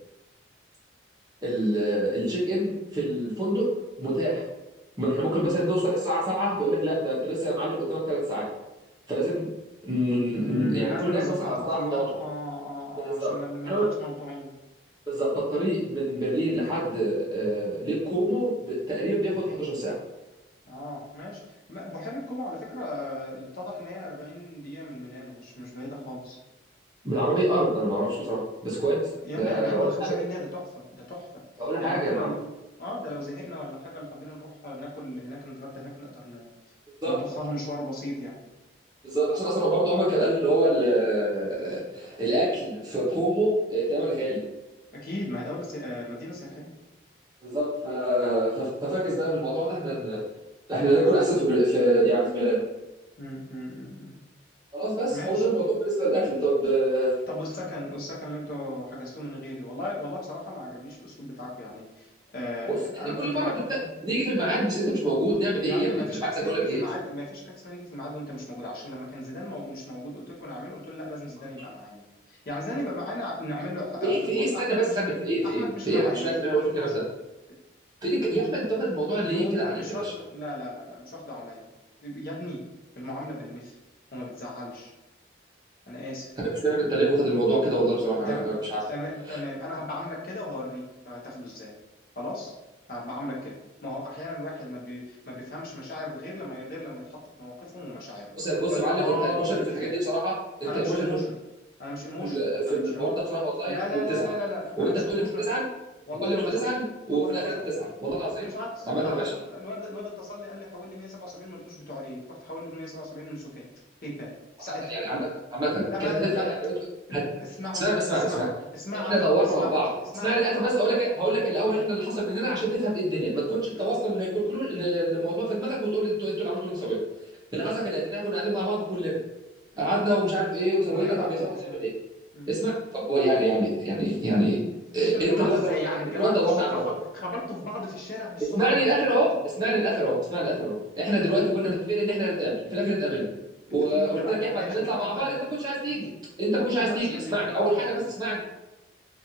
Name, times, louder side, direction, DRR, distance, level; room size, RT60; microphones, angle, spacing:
voice 1, 1.4-3.7 4.0-4.4 5.0-8.5 9.1-9.5 9.8-12.1 13.0-13.3 13.6-13.9 15.1-19.9 27.0-29.0 29.4-30.1 31.6-32.3 37.0-37.2 39.0-44.4 47.4-50.2 50.7-52.6 54.7-57.1 62.7-63.8 64.0-66.8 74.0-77.0 78.0-80.1 86.4-88.9 89.3-89.4 98.4-101.2 102.2-104.2 104.8-105.7 106.2-108.5 108.9-109.3 114.9-116.7 117.1-117.2 117.7-118.5 119.0-119.9 120.2-127.0 127.5-129.2 129.8-131.9 132.5-134.6 134.9-135.9 136.1-136.8 138.5-143.2 143.7-146.1 146.4-148.4, right 1 dB, 20° right, -6 dB, 0.6 m, -26 dB
voice 2, 5.3-5.7 10.3-14.5 20.6-21.4 21.7-26.4 29.2-31.3 31.8-32.4 32.8-36.5 37.1-38.4 44.9-46.7 53.2-54.2 55.1-55.5 57.3-63.6 65.6-72.0 72.3-75.0 75.4-76.9 79.2-81.7 82.0-82.6 83.0-83.7 84.1-84.9 85.9-86.3 88.3-88.5 88.9-91.8 92.2-92.5 92.9-93.5 93.8-98.4 98.7-100.0 100.6-101.4 101.8-103.1 103.7-105.4 106.1-106.7 107.1-107.6 108.3-113.6 114.0-114.3 114.6-114.9 115.9-116.5 117.1-120.7 121.3-121.8 123.1-123.2 123.7-123.9 127.5-127.7 129.8-129.9 130.9-131.8 132.3-132.5 135.0-139.2 141.3-141.5 143.1-143.2 143.9-145.4 145.8-146.0 146.5-148.1, left 1 dB, 50° left, -4 dB, 0.6 m, -36 dB
2.5 x 2.3 x 2.8 m, 1.0 s
head